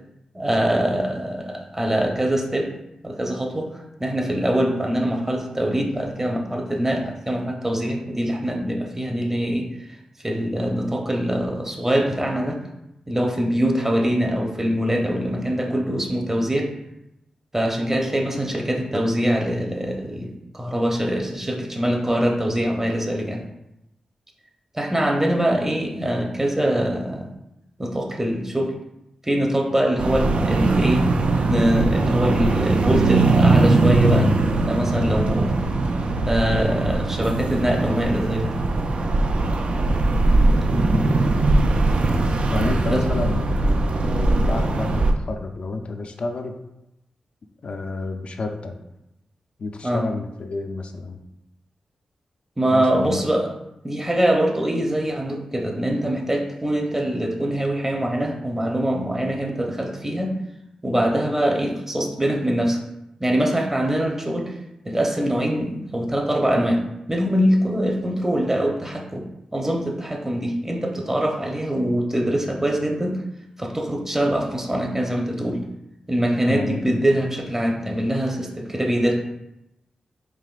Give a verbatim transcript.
آه على كذا ستيب على كذا خطوه، ان احنا في الاول بيبقى عندنا مرحله التوليد، بعد كده مرحله النقل، بعد كده مرحله التوزيع. دي اللي احنا بنبقى فيها، دي اللي هي ايه في النطاق الصغير بتاعنا ده اللي هو في البيوت حوالينا او في المولات او المكان ده كله اسمه توزيع. فعشان كده تلاقي مثلا شركات التوزيع الكهرباء، شركه شمال القاهره التوزيع وما الى ذلك يعني. فاحنا عندنا بقى ايه آه كذا نطاق للشغل. في نطاق بقى اللي هو الايه اللي هو الفولت الاعلى شويه بقى، ده مثلا لو آه شبكات النقل وما الى ذلك. يعني انت مثلا بعد ما تتخرج لو انت تشتغل آه بشهادتك انت تشتغل آه. في ايه مثلا؟ ما بص بقى، دي حاجة برضو ايه زي عندكم كده، ان انت محتاج تكون انت اللي تكون هاوي حاجة معينة ومعلومة معينة انت دخلت فيها، وبعدها بقى ايه تخصصت بينك من نفسك. يعني مثلا احنا عندنا الشغل متقسم نوعين او ثلاث اربع انواع، منهم الكنترول ده او التحكم، انظمة التحكم دي انت بتتعرف عليها وتدرسها كويس جدا، فبتخرج تشتغل بقى في مصانع كده زي ما انت تقول. المكانات دي بتديرها بشكل عام، تعمل لها سيستم كده بيديرها.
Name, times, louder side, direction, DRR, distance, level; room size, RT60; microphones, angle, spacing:
voice 1, 0.3-2.7 3.0-9.7 10.2-12.6 13.1-16.7 17.5-23.4 24.7-27.3 27.8-28.7 29.2-31.0 31.5-34.3 34.7-35.5 36.3-38.5 42.8-43.1 49.8-50.0 52.6-53.5 53.8-60.3 60.8-62.8 63.2-64.6 64.8-66.8 67.1-69.3 69.5-73.2 73.6-75.6 76.1-79.2, equal, 20° right, 2 dB, 0.8 m, -23 dB
sound 1, 30.0-45.1, right 2 dB, 65° right, 0.4 m, -20 dB
voice 2, 40.7-41.2 42.5-44.0 44.3-46.5 47.6-48.7 49.6-51.2 52.7-53.2 76.5-77.0, left 3 dB, 60° left, 4 dB, 0.4 m, -30 dB
4.9 x 2.9 x 2.4 m, 0.87 s
supercardioid pair, 45°, 2 cm